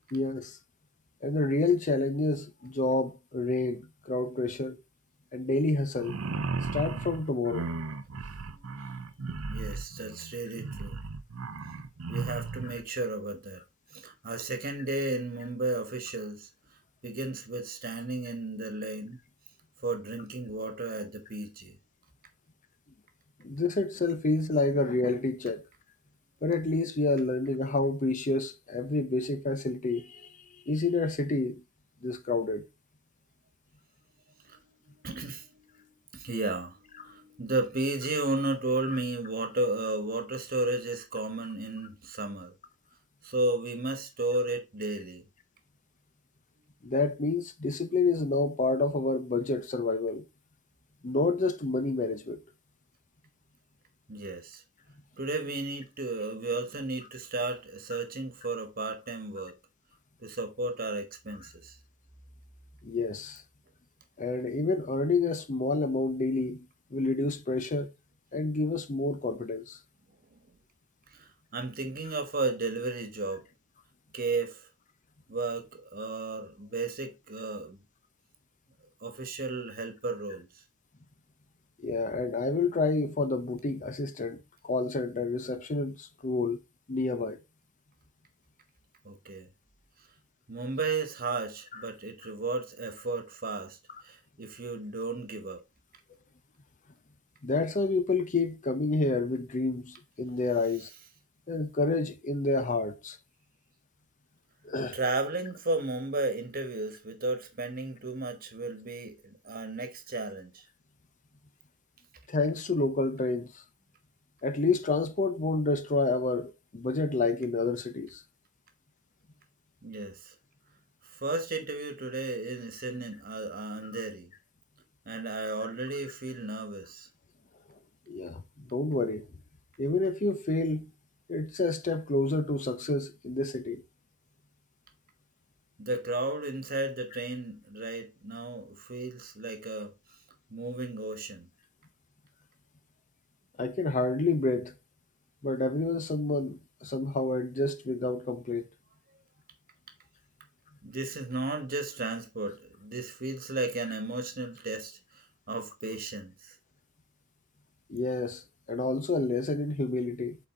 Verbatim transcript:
Yes, and the real challenges job, rain, crowd pressure, and daily hustle start from tomorrow. Yes, that's really true. We have to make sure about that. Our second day in Mumbai officials begins with standing in the lane for drinking water at the P G. This itself feels like a reality check, but at least we are learning how precious every basic facility is in a city this crowded. Yeah, the P G owner told me water uh, water storage is common in summer, so we must store it daily. That means discipline is now part of our budget survival, not just money management. Yes. Today we need to we also need to start searching for a part-time work to support our expenses. Yes, and even earning a small amount daily will reduce pressure and give us more confidence. I'm thinking of a delivery job, cave work or basic uh, official helper roles. Yeah, and I will try for the boutique assistant, call center, receptionist role nearby. Okay. Mumbai is harsh, but it rewards effort fast if you don't give up. That's why people keep coming here with dreams in their eyes and courage in their hearts. Traveling for Mumbai interviews without spending too much will be our next challenge. Thanks to local trains, at least transport won't destroy our budget like in other cities. Yes. First interview today is in, in uh, Andheri, and I already feel nervous. Yeah, don't worry. Even if you fail, it's a step closer to success in the city. The crowd inside the train right now feels like a moving ocean. I can hardly breathe, but everyone someone somehow adjusts without complaint. This is not just transport, this feels like an emotional test of patience. Yes, and also a lesson in humility.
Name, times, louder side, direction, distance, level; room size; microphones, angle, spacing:
voice 1, 0.1-0.6 1.2-4.8 5.3-6.1 6.7-7.7 23.4-25.6 26.4-30.3 30.7-31.6 32.0-32.6 38.9-39.0 46.8-50.2 51.0-52.4 62.8-63.4 64.2-66.7 66.9-67.9 68.3-69.8 81.8-84.4 84.6-86.6 86.9-87.4 97.4-100.9 101.5-103.2 104.6-105.0 112.3-113.5 114.4-118.2 128.1-129.3 129.8-130.8 131.3-133.8 143.6-144.7 145.4-148.7 157.9-158.4 158.7-160.4, left 3 dB, 35° left, 0.6 m, -29 dB
sound 1, 6.0-12.8, right 4 dB, 80° right, 0.6 m, -36 dB
voice 2, 8.5-9.0 9.5-11.0 12.1-13.6 13.9-16.5 17.0-19.2 19.8-21.8 34.3-42.5 43.2-45.2 54.1-54.6 55.2-59.6 60.2-61.8 70.3-70.4 71.1-73.4 74.1-74.7 75.3-77.8 79.0-80.6 89.0-89.5 90.5-93.8 94.0-95.6 104.9-110.6 119.8-120.3 121.0-124.3 125.0-127.1 135.8-139.9 140.5-141.5 150.8-156.5, right 2 dB, 45° right, 1.4 m, -34 dB
7.8 x 4.2 x 3.7 m
head